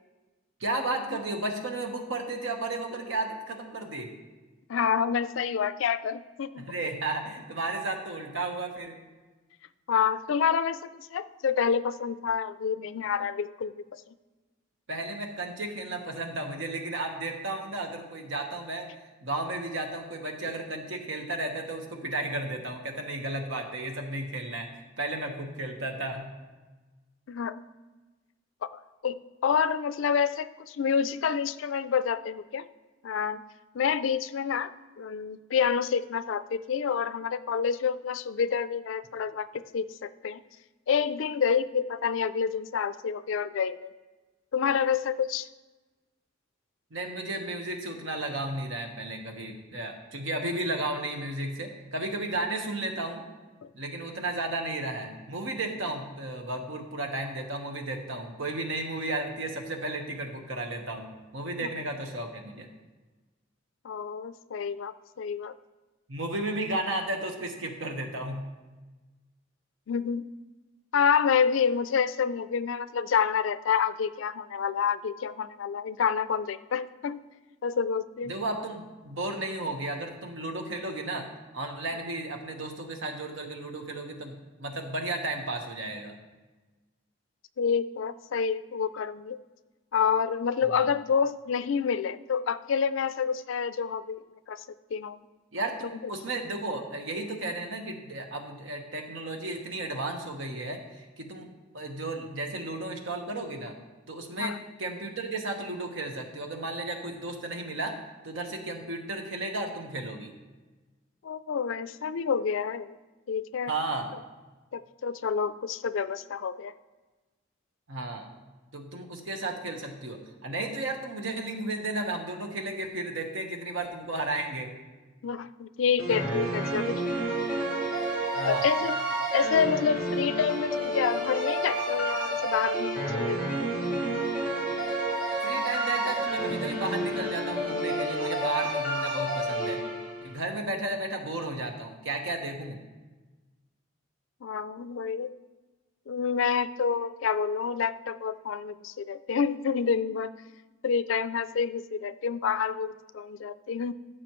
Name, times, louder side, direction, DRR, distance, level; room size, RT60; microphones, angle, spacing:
voice 1, 0.6-4.1 6.6-8.9 14.9-18.9 19.2-24.7 25.0-26.3 46.9-53.2 53.7-62.7 66.1-68.5 78.3-81.3 81.5-86.1 90.7-90.9 95.5-101.5 101.7-103.7 104.1-107.9 108.2-110.3 113.7-114.1 117.9-118.3 118.7-124.7 128.3-128.7 135.4-139.8 140.2-142.8, right 2 dB, 90° right, 3 dB, 1.3 m, -33 dB
voice 2, 4.7-6.6 9.9-13.7 27.3-27.7 28.6-32.7 33.0-33.4 33.7-34.7 35.0-39.5 39.7-40.4 40.9-43.9 44.5-45.5 61.6-61.7 63.8-65.5 69.9-70.2 70.9-77.2 77.6-78.3 87.6-89.4 89.9-94.6 94.9-95.2 104.4-104.6 111.2-113.0 113.3-113.7 114.7-116.7 125.2-127.0 128.4-129.0 129.3-133.8 144.4-145.3 146.1-150.3 150.8-153.9, left 6 dB, 90° left, 15 dB, 0.4 m, -28 dB
sound 1, 126.0-140.3, right 1 dB, 5° right, 2.4 m, -30 dB
14.0 x 6.2 x 3.1 m, 1.2 s
head